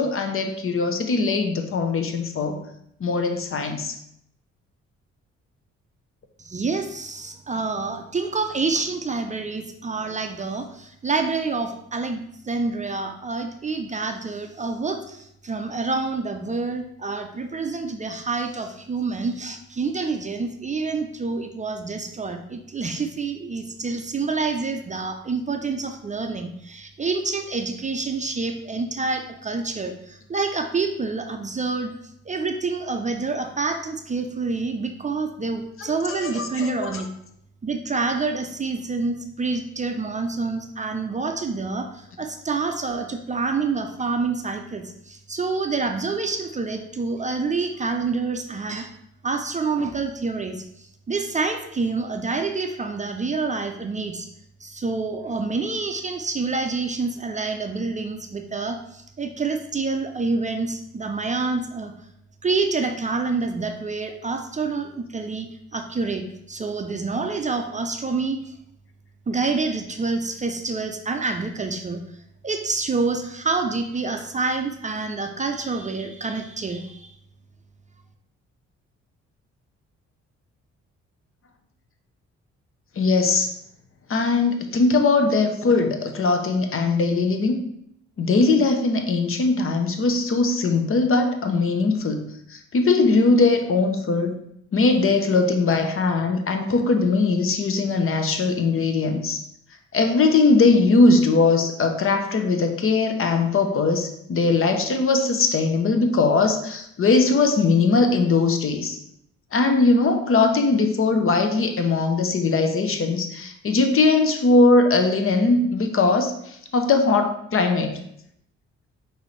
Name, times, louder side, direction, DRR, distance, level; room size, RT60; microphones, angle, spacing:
voice 1, 0.0-2.6 3.0-3.9 35.8-37.0 83.0-83.5 84.1-87.6 88.2-94.3 94.7-99.4 99.9-109.0 109.5-118.0, left 3 dB, 45° left, 6 dB, 0.7 m, -20 dB
voice 2, 6.4-31.9 32.3-37.1 37.6-48.9 49.2-54.3 54.6-61.9 62.4-68.6 69.3-72.0 72.4-77.2, right 4 dB, 25° right, 5 dB, 0.5 m, -27 dB
5.6 x 2.7 x 3.2 m, 0.73 s
supercardioid pair, 60°, 29 cm